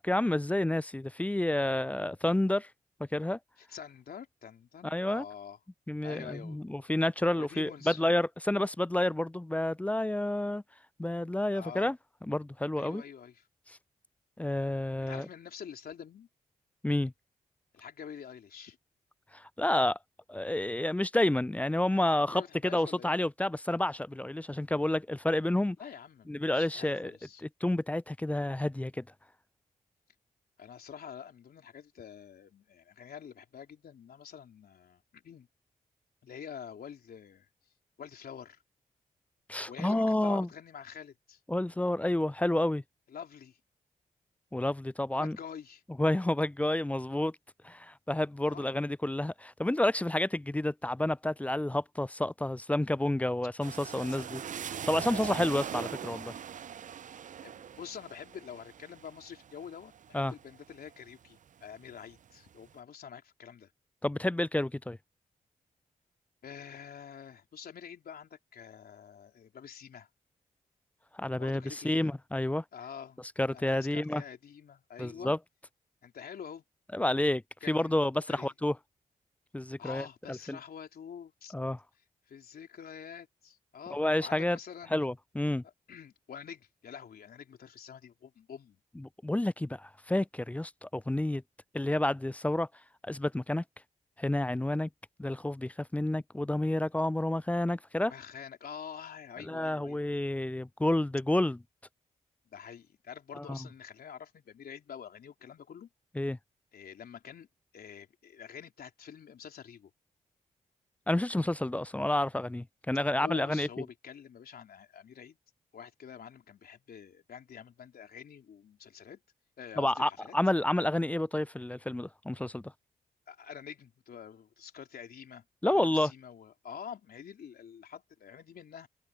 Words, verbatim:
يا عم ازاي ناسي؟ ده في ثاندر، فاكرها؟ ثاندر ثاندر ايوه. اه. ايوه ايوه. وفي ناتشرال وفي باد وديمونز. لاير. استنى بس، باد لاير برضو، باد لاير، باد لاير اه. فاكرها؟ برضو حلوة ايوه قوي. ايوه ايوه. انت آه... عارف من نفس الستايل ده مين؟ مين؟ الحاجه بيلي ايليش. لا، آه، مش دايما يعني، هما ليه ما خبط كده تحبهاش ولا وصوت عالي ايه؟ وبتاع، بس انا بعشق بيلي ايليش، عشان كده بقول لك الفرق بينهم. لا يا عم، ان بيلي مش ايليش، آه، خالص. التون بتاعتها كده هادية كده. انا الصراحه لا، من ضمن الحاجات بتا... يعني اغانيها اللي بحبها جدا انها مثلا اللي هي والد والد فلاور. وهي لما كانت طالعه اه، بتغني مع خالد. اول فلاور، ايوه حلو قوي. لافلي. ولافلي باد طبعا. جاي. وايوه باك جاي مظبوط. بحب برضو اه. الاغاني دي كلها. طب انت مالكش في الحاجات الجديده التعبانه بتاعت العيال الهابطه الساقطه، اسلام كابونجا وعصام صاصا والناس دي؟ طب عصام صاصا حلو يا اسطى على فكره والله. بص انا بحب لو هنتكلم بقى مصري في الجو دوت، بحب اه. البندات اللي هي كاريوكي، امير عيد. لو بص انا معاك في الكلام ده. طب بتحب ايه الكايروكي طيب؟ آه بص امير عيد بقى عندك آه باب السيما. على برضه باب كاريوكي. السيما، ايوه. اه. تذكرتي انا يا تذكرتي ديما. يا قديمه، ايوه. بالظبط. انت حلو اهو. عيب عليك، في كان برضه بسرح ايه؟ واتوه في الذكريات اه بتاع الفيلم. بسرح واتوه اه. في الذكريات. اه هو عايش وعندك حاجات مثلا حلوه. امم وانا نجم يا لهوي، انا نجم طير في السما دي بوم بوم. ب- بقول لك ايه بقى، فاكر يا اسطى اغنيه اللي هي بعد الثوره، اثبت مكانك، هنا عنوانك، ده الخوف بيخاف منك، وضميرك عمره ما خانك، فاكرها؟ بخانك، اه ايوه ايوه ايوه. لهوي، جولد جولد. ده حقيقي. انت عارف برضه اه. اصلا اللي خلاني عرفني بامير عيد بقى واغانيه والكلام ده كله؟ ايه؟ إيه لما كان إيه الاغاني بتاعت فيلم مسلسل ريفو. انا مش شفتش المسلسل ده اصلا ولا اعرف اغانيه، كان أغاني... عمل هو اغاني ايه بص هو فيه؟ بيتكلم يا باشا عن امير عيد. واحد كده يا معلم كان بيحب باند، يعمل باند اغاني ومسلسلات، آه، طب قصدي ع- وحفلات. عمل عمل اغاني ايه بقى طيب في الفيلم ده او المسلسل ده؟ انا نجم وت- وتذكرتي قديمه لا وباب والله. السيما و... اه ما هي دي ال- اللي حط الاغاني دي منها.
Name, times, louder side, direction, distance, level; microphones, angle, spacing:
voice 1, 0.0-2.7 3.0-3.4 4.8-5.2 5.9-10.6 11.0-12.0 12.3-13.0 14.4-15.3 16.8-17.1 19.3-20.0 20.3-25.8 26.3-27.1 27.4-29.0 39.5-40.5 41.5-42.8 44.5-45.4 46.0-47.3 47.6-54.4 54.9-56.3 60.1-60.3 64.0-65.0 71.1-72.6 73.4-74.2 75.0-75.4 76.9-77.4 77.7-78.8 79.5-80.6 81.5-81.8 83.9-84.6 84.9-85.6 89.0-91.4 91.7-92.7 93.0-93.6 94.2-94.9 95.2-98.1 99.4-101.6 103.3-103.6 106.2-106.4 111.1-113.7 119.8-122.7 125.6-126.1, left 1 dB, 10° left, 0.4 m, -30 dB
voice 2, 3.6-5.6 6.0-6.6 7.3-8.0 11.5-11.9 12.8-13.4 15.1-16.3 17.7-18.8 22.3-23.1 25.8-27.4 30.6-35.5 36.2-37.5 38.0-38.6 39.7-41.4 43.1-43.6 45.1-45.8 48.5-48.8 53.9-54.3 55.0-55.4 57.4-63.7 66.4-70.1 71.3-72.1 72.7-73.3 73.5-75.4 76.0-76.6 77.6-78.0 78.3-78.5 79.8-81.5 82.3-85.1 85.6-88.8 98.1-100.1 102.5-105.9 106.7-107.5 107.7-109.9 113.1-115.4 115.7-119.2 119.6-120.4 123.3-128.9, left 8 dB, 70° left, 3.8 m, -47 dB
sound 1, 53.6-61.3 61.7-62.5, right 8 dB, 50° right, 0.5 m, -42 dB
supercardioid pair, 40°, 16 cm